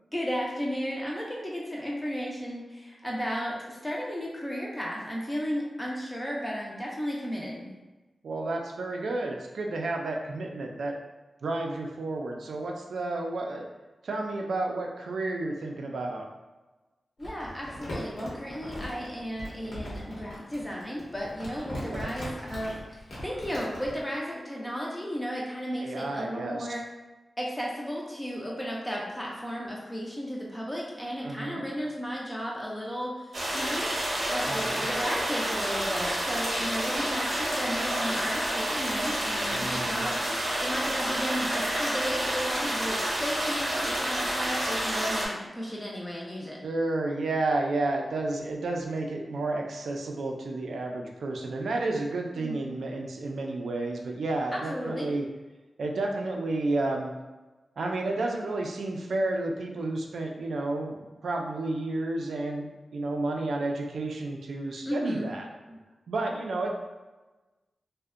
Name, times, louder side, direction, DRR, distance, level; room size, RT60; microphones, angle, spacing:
voice 1, 0.1-7.7 17.2-26.8 27.4-33.9 34.3-46.6 52.3-52.6 54.5-55.1 64.8-65.3 65.7-65.8, equal, 10° left, -3 dB, 0.3 m, -34 dB
voice 2, 8.2-10.9 11.4-13.7 14.0-16.3 21.9-22.1 25.8-26.7 31.2-31.6 34.5-34.9 39.5-40.1 46.6-55.2 55.8-57.1 57.8-62.7 62.9-65.5 66.1-66.7, right 2 dB, 80° right, 2 dB, 0.3 m, -31 dB
Crumpling crinkling, 17.2-24.0, equal, 85° left, 0.9 m, -39 dB
sound 1, 33.3-45.3, right 1 dB, 45° right, 0.7 m, -29 dB
2.6 x 2.1 x 2.4 m, 1.2 s
wide cardioid pair, 150°, 0 cm